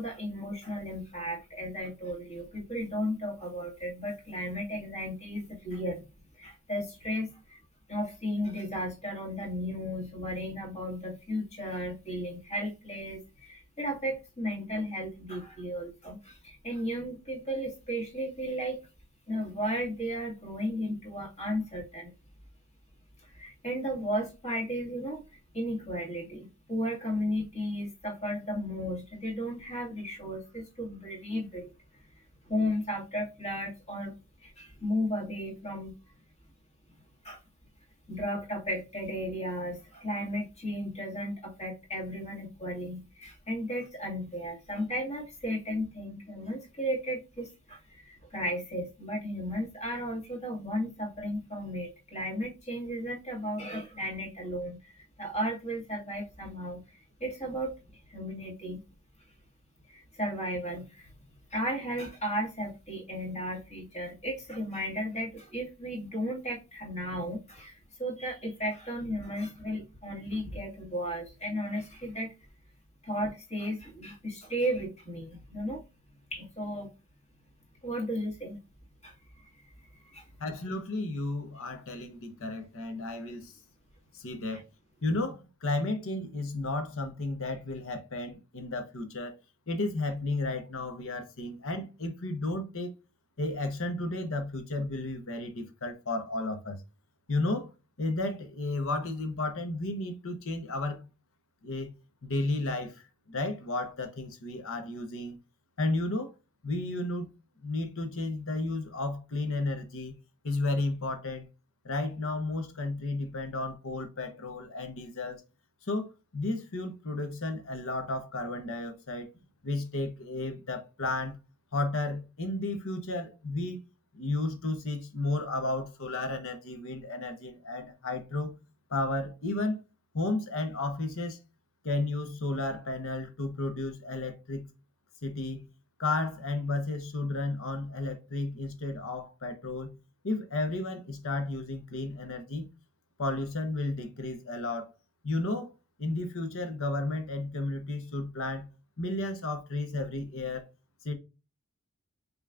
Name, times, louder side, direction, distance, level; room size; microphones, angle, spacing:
voice 1, 0.0-6.1 6.4-7.6 7.9-18.8 19.3-22.1 23.2-25.2 25.5-31.7 32.4-34.1 34.4-36.0 37.2-37.4 38.1-57.7 58.1-58.8 59.9-61.1 61.5-72.3 73.0-75.8 76.3-76.9 77.8-78.6 79.0-79.1 80.0-80.3 84.5-84.6, equal, 30° left, 2.0 m, -34 dB
voice 2, 80.4-83.6 84.2-84.7 85.0-89.4 89.7-92.9 93.4-96.8 97.3-97.7 98.0-101.1 101.6-101.9 102.2-102.9 103.3-105.4 105.8-106.3 106.6-107.3 107.6-110.2 110.4-111.5 111.8-115.4 115.8-119.3 119.6-121.4 121.7-123.8 124.1-128.5 128.9-129.8 130.1-131.4 131.8-134.7 135.2-135.7 136.0-140.0 140.2-142.7 143.2-144.9 145.2-145.7 146.0-148.7 149.0-150.6 151.0-151.1, left 2 dB, 65° left, 1.1 m, -33 dB
5.3 x 3.2 x 2.4 m
head